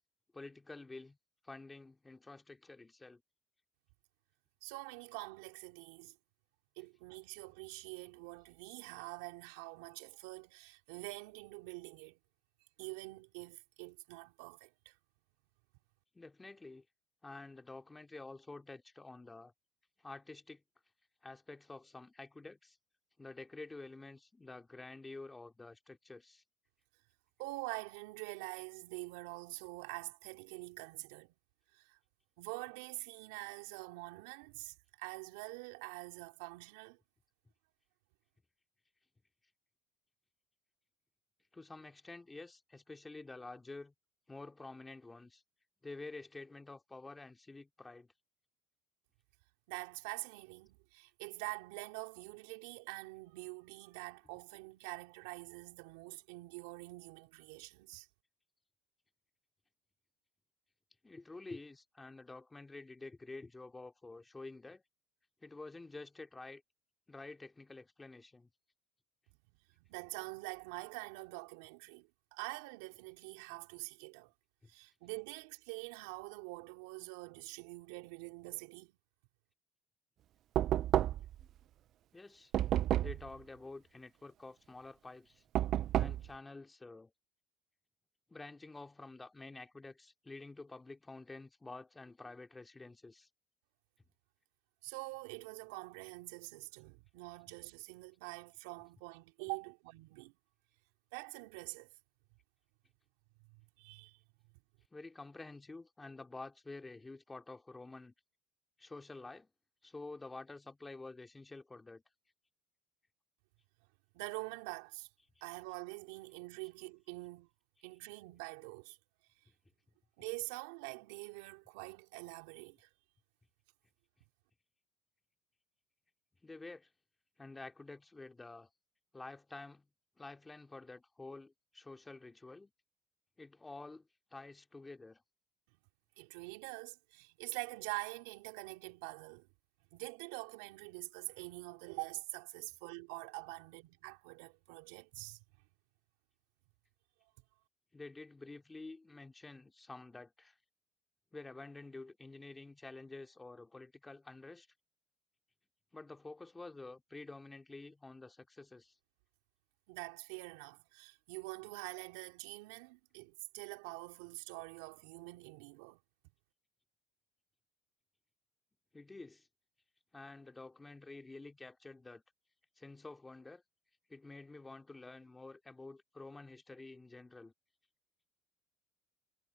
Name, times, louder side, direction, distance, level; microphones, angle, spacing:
voice 1, 0.3-1.2 1.4-3.2 16.1-16.8 17.2-19.5 20.0-20.6 21.2-22.8 23.2-26.4 41.5-43.9 44.3-45.4 45.8-48.1 61.0-64.8 65.4-66.6 67.1-68.5 81.4-81.5 82.1-82.5 83.0-85.4 86.0-87.1 88.3-93.3 104.9-108.1 108.8-109.5 109.8-112.0 126.4-126.9 127.4-128.7 129.1-129.9 130.2-132.7 133.4-135.2 147.9-150.6 151.3-154.7 155.9-158.9 168.9-169.5 170.1-172.2 172.8-173.6 174.1-177.5, left 3 dB, 15° left, 2.6 m, -50 dB
voice 2, 4.6-6.2 6.8-12.2 12.8-14.9 27.4-31.3 31.7-32.0 32.4-37.0 49.7-58.1 69.8-74.3 74.7-79.0 94.8-100.3 101.1-101.9 103.5-104.2 114.1-115.1 115.4-117.5 117.8-119.0 120.2-122.9 136.2-139.5 139.9-145.4 159.9-166.0, right 26 dB, 85° right, 4.4 m, -46 dB
Knock, 80.6-81.4 82.5-83.3 85.6-86.3, right 12 dB, 55° right, 0.4 m, -31 dB
supercardioid pair, 85°, 0 cm